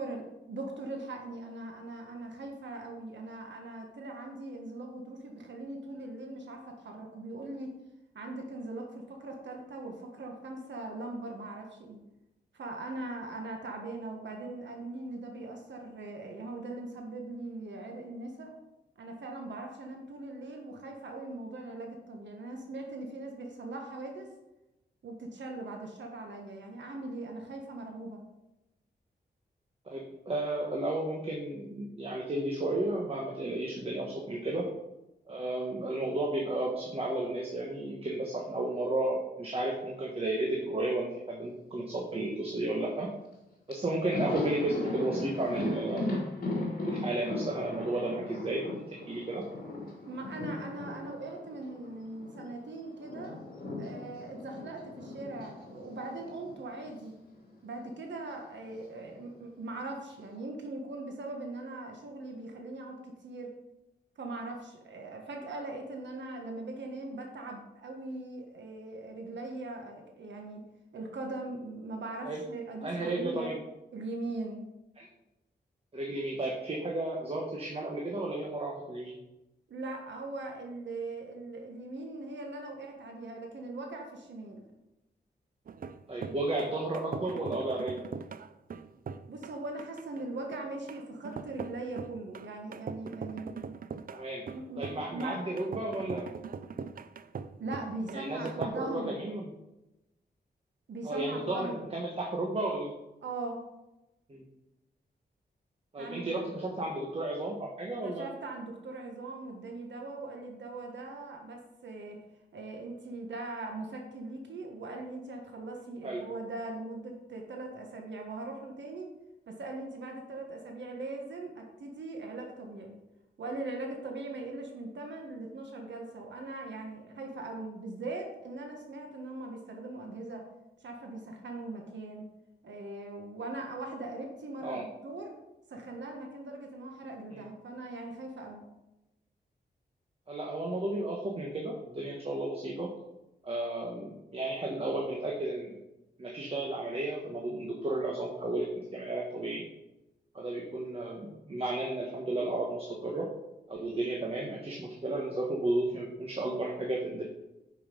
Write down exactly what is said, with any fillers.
دكتور الحقني، انا انا انا خايفه قوي، انا انا طلع عندي انزلاق غضروفي بيخليني طول الليل مش عارفه اتحرك، وبيقول لي عندك انزلاق في الفقره الثالثه والفقره الخامسه لمبر ما اعرفش ايه. فانا انا تعبانه، وبعدين قالوا لي ان ده بيأثر، يعني هو ده اللي مسبب لي عرق النسا. انا فعلا ما بعرفش انام طول الليل وخايفه قوي من موضوع العلاج الطبيعي. انا سمعت ان في ناس بيحصل لها حوادث وبتتشل بعد الشر عليا، يعني اعمل ايه؟ انا خايفه مرعوبه. طيب آه الأول ممكن يعني تهدي شوية، ما ما تقلقيش، الدنيا أبسط من كده. آم، الموضوع بيبقى بسيط مع أغلب الناس، يعني يمكن بس عشان أول مرة مش عارف ممكن في دايرتك القريبة إن في حد ممكن يتصاب بالقصة دي ولا لأ. بس ممكن آخد منك بس كده بسيط عن ال- الحالة نفسها، الموضوع ده معاك إزاي؟ ممكن تحكي لي كده؟ ما انا انا انا وقعت من من سنتين كده، آه، اتزحلقت في الشارع وبعدين قمت وعادي. بعد كده آه، آه، م- معرفش، يعني يمكن يكون بسبب ان انا شغلي بيخليني اقعد كتير، فمعرفش. آه، فجأة لقيت ان انا لما باجي انام بتعب قوي، آه، رجليا يعني القدم ما بعرفش طيب ادوس أنهي رجل عليها. طيب؟ اليمين. رجل يمين. طيب في حاجة ظهرت في الشمال قبل كده ولا هي مرة واحدة في اليمين؟ لا، هو ال ال اليمين هي اللي انا وقعت عليها، لكن الوجع في الشمال. طيب وجع الظهر أكتر ولا وجع الرجل؟ بص، هو انا حاسه ان الوجع ماشي في خط رجليا كله، يعني يعني يعني تمام. طيب مع- ما معدي الركبة ولا لا، يعني بيسمع نازل في تحت الركبة ظهري، كمان؟ اه يعني بيسمع في الظهر ظهري. مكمل تحت الركبة ولا؟ اه. مم. طيب أنت عندي، رحت كشفت عند دكتور عظام أو حاجة ولا؟ كشفت عند دكتور عظام واداني دواء وقال لي الدواء ده بس، آه، آه، انتي ده مسكن ليكي، وقال لي انتي هتخلصي حلو. الدواء ده لمدة ثلاث اسابيع وهروح له تاني. بس قال لي انتي بعد الثلاث اسابيع لازم ابتدي علاج طبيعي، وقال لي العلاج الطبيعي ما يقلش من ثمانية ل اتناشر جلسة. وانا يعني خايفة قوي، بالذات ان انا سمعت ان هم بيستخدموا اجهزة مش عارفة بيسخنوا المكان. آه، وانا واحدة قريبتي مرة اه الدكتور سخن لها المكان لدرجة ان هو حرق جلدها، فانا يعني خايفة قوي. لا، هو الموضوع بيبقى أبسط من كده، الدنيا إن شاء الله بسيطة. آم، يعني إحنا الأول بنتأكد إن مفيش داعي للعملية، فدكتور العظام حولك إن أنت تعملي علاج طبيعي. فده بيكون آم، معناه إن الحمد لله الأعراض مستقرة أو الدنيا تمام، مفيش مشكلة. الانزلاق الغضروفي ما بيكونش أكبر حاجة في الدنيا.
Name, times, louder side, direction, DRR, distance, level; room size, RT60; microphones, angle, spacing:
voice 1, 0.0-7.8 8.1-12.0 12.5-18.5 19.0-24.3 25.0-28.2 50.0-53.4 53.8-57.1 57.6-63.5 64.2-70.6 70.9-73.5 73.9-74.7 79.7-84.6 89.3-93.6 94.1-94.2 94.5-95.5 97.6-99.2 100.9-101.9 103.2-103.6 106.0-106.3 108.0-112.2 112.5-119.1 119.5-123.0 123.4-130.5 130.8-132.3 132.6-135.4 135.7-138.6, right 2 dB, 85° right, 2 dB, 1.4 m, -40 dB
voice 2, 29.9-34.7 35.3-43.1 43.7-46.2 46.8-49.4 72.2-72.4 72.8-73.6 75.0-75.1 75.9-79.2 86.1-88.0 94.1-94.5 94.8-96.3 98.1-99.5 101.0-102.9 104.3-104.4 105.9-108.2 116.0-116.2 134.6-134.8 137.3-137.4 140.3-142.9 143.4-145.7 146.2-149.6 150.3-153.3 153.7-157.2, right 2 dB, 30° right, -1 dB, 1.3 m, -33 dB
Thunder, 43.3-43.4 43.7-52.5 52.8-57.1 57.3-57.5 58.7-59.4, left 2 dB, 55° left, 2.9 m, -37 dB
sound 1, 85.7-98.7, right 6 dB, 50° right, 0.4 m, -41 dB
8.9 x 5.5 x 5.4 m, 0.95 s
wide cardioid pair, 140°, 18 cm